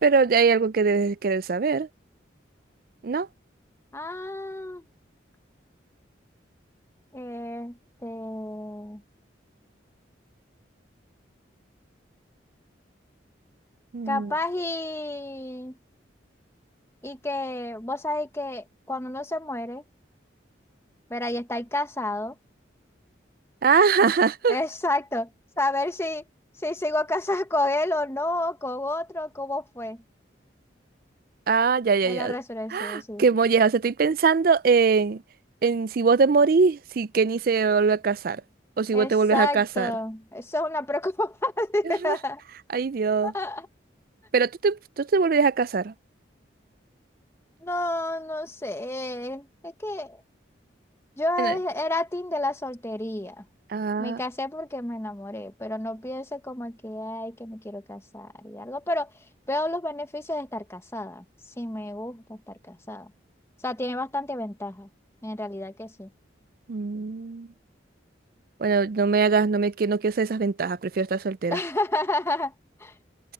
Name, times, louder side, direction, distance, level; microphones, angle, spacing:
voice 1, 0.0-1.9 3.0-3.3 13.9-14.3 23.6-24.6 31.5-32.4 32.7-35.2 35.6-38.4 38.8-39.9 41.9-42.2 42.7-43.3 44.3-45.9 51.4-51.6 53.7-54.2 66.7-67.5 68.6-71.6, right 5 dB, 50° right, 0.4 m, -22 dB
voice 2, 3.9-4.8 7.1-9.0 14.1-15.8 17.0-19.8 21.1-22.3 24.5-25.3 25.6-26.2 26.6-30.0 32.0-33.2 38.9-42.4 43.2-43.7 47.6-50.2 51.2-53.4 54.0-59.1 59.5-61.2 61.6-63.1 63.6-64.9 65.2-66.1 71.5-72.5 72.8-72.9, left 1 dB, 15° left, 1.1 m, -30 dB
head